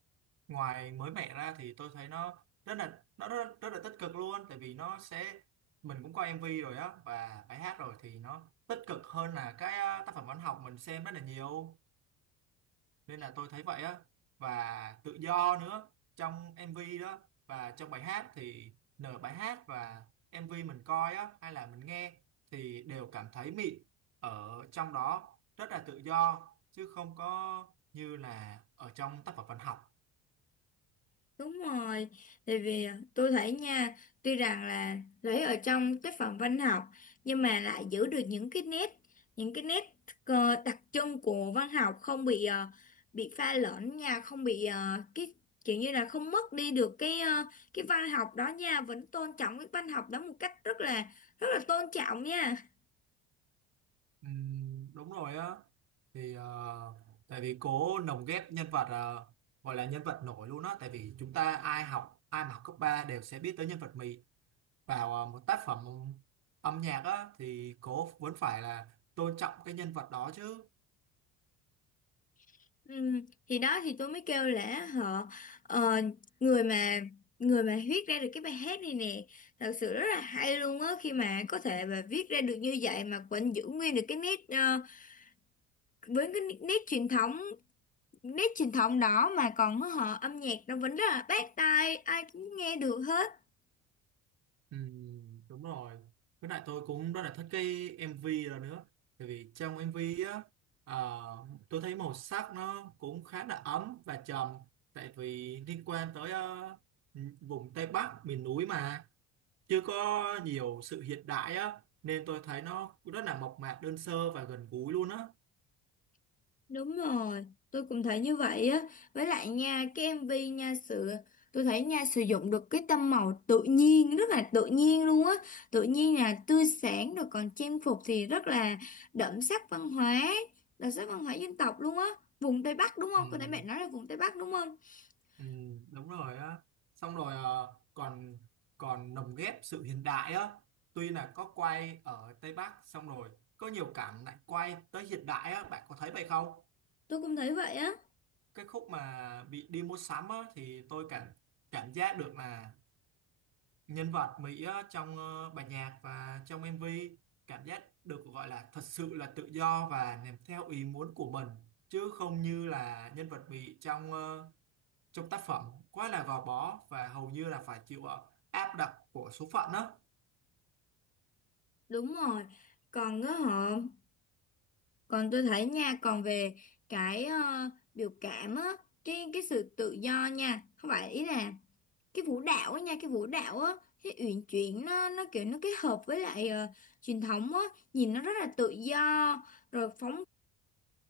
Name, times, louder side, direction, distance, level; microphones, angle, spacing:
voice 1, 0.5-2.4 2.7-5.4 5.8-11.8 13.1-14.0 14.4-15.9 16.2-17.2 17.5-18.7 19.0-20.1 20.3-22.2 22.5-23.8 24.2-29.9 54.2-55.7 56.1-59.3 59.6-64.2 64.9-66.2 66.6-68.9 69.2-70.7 94.7-96.1 96.4-98.9 99.2-100.5 100.9-104.7 105.0-106.8 107.1-109.1 109.7-115.3 133.2-133.5 135.4-136.6 137.0-138.4 138.8-140.6 141.0-146.6 148.6-151.3 151.7-152.8 153.9-157.2 157.5-161.6 161.9-164.5 165.1-170.0, right 12 dB, 60° right, 3.4 m, -38 dB
voice 2, 31.4-38.9 39.4-39.9 40.3-42.8 43.1-45.3 45.6-52.7 72.9-76.2 76.4-85.2 86.0-87.6 88.2-93.4 116.7-121.2 121.5-130.5 130.8-135.1 147.1-148.0 171.9-172.6 172.9-173.9 175.1-178.8 179.0-181.6 182.1-190.3, left 5 dB, 25° left, 1.3 m, -32 dB
cardioid pair, 110°, 30 cm